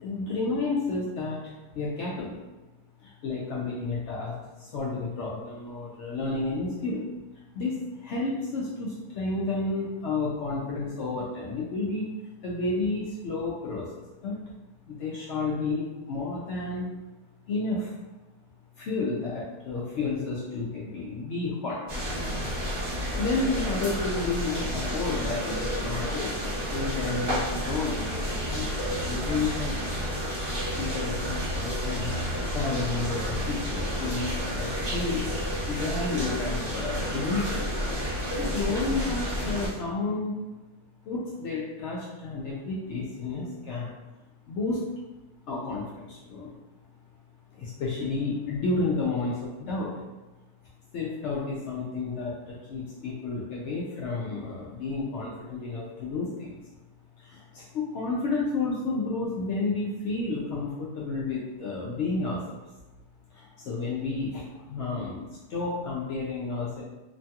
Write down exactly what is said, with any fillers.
It reminds us that we are capable, like completing a task, solving a problem, or uh, learning a new skill. This helps us to strengthen our confidence over time. It will be a very slow process, but there shall be more than enough fuel that uh, fuels us to be, be hot. Then other thing is we support that is education, growing, education, following the future to achieve the value and uh, illusion. If you want that uh, someone puts their trust and abilities in us can boost our confidence. So, especially during the moments of doubt. Self doubt is something that uh, keeps people away from uh, being confident enough to do things. So, confidence also grows when we feel comfortable with uh, being ourselves. So, when we um, stop comparing ourselves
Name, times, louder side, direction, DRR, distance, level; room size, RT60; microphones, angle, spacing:
voice 1, 0.0-2.4 3.0-7.0 7.5-13.9 14.2-14.4 14.9-16.9 17.5-17.9 18.8-22.1 22.4-22.5 22.9-30.0 30.5-32.3 32.5-37.7 38.4-40.5 41.1-43.9 44.5-44.8 45.5-46.5 47.5-50.0 50.9-56.6 57.2-62.4 63.3-66.8, left 3 dB, 90° left, -5 dB, 0.6 m, -31 dB
sound 1, 21.9-39.7, equal, 20° right, 0.8 m, -30 dB
2.9 x 2.7 x 2.3 m, 1.1 s
omnidirectional pair, 1.8 m